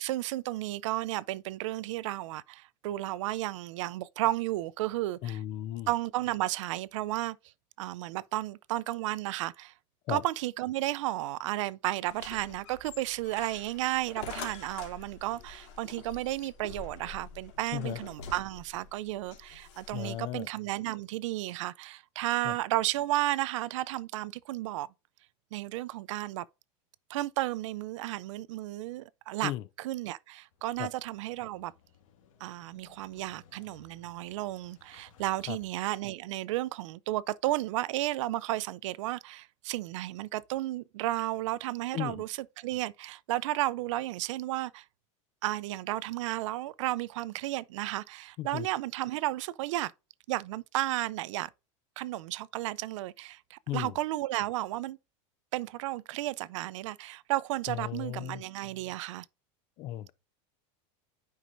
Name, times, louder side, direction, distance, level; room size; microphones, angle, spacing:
voice 1, 0.0-5.4 5.9-7.4 7.8-9.7 10.1-24.9 25.5-26.5 27.1-29.5 29.8-31.7 32.4-42.3 42.6-44.8 45.4-49.9 50.3-51.5 52.0-55.0 55.5-59.3, right 16 dB, 70° right, 0.5 m, -33 dB
voice 2, 5.2-5.9 10.1-10.2 17.7-18.0 19.9-20.5 22.4-22.6 29.4-29.6 30.8-30.9 35.5-35.6 41.9-42.2 48.4-48.7 53.7-53.9 57.7-58.4 59.8-60.1, left 13 dB, 35° left, 0.4 m, -35 dB
sound 1, 12.1-20.2, left 5 dB, 65° left, 3.1 m, -46 dB
Motorcycle / Engine starting, 30.5-36.4, left 7 dB, 90° left, 1.9 m, -61 dB
9.2 x 5.6 x 2.6 m
supercardioid pair, 165°, 16 cm